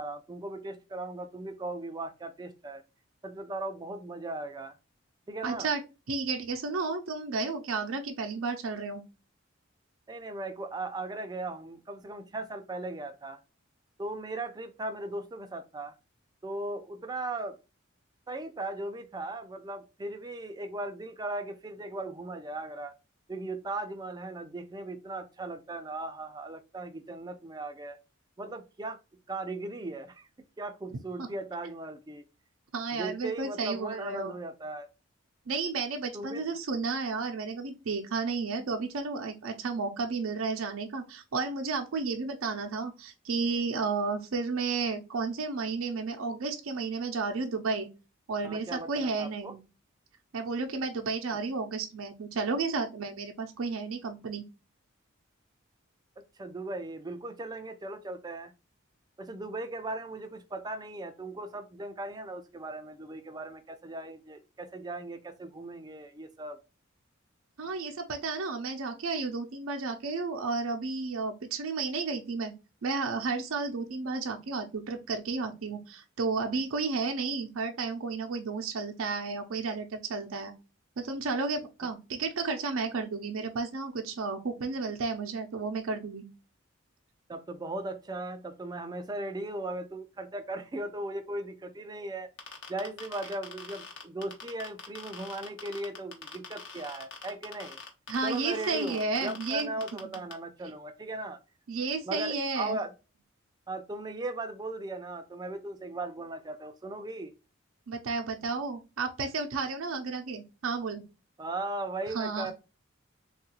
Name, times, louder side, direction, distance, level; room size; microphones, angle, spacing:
voice 1, 0.0-2.8 3.2-4.8 5.3-5.7 10.1-13.4 14.0-15.9 16.4-17.6 18.3-22.9 23.3-28.0 28.4-29.0 29.3-30.3 30.6-32.2 32.9-34.9 36.1-36.4 48.4-49.6 56.4-58.5 59.2-66.6 87.3-92.3 92.7-97.8 98.2-101.4 102.1-102.9 103.7-107.3 111.4-112.5, right 2 dB, 20° right, 0.3 m, -38 dB
voice 2, 5.4-5.8 6.1-9.0 31.2-31.3 32.7-34.3 35.5-47.9 48.3-49.6 50.3-54.4 67.6-72.5 72.8-80.5 81.0-86.3 98.1-100.0 101.7-102.8 107.9-111.0 112.1-112.5, right 4 dB, 85° right, 0.5 m, -32 dB
sound 1, 92.4-100.3, left 5 dB, 60° left, 0.9 m, -44 dB
3.6 x 2.3 x 2.8 m
head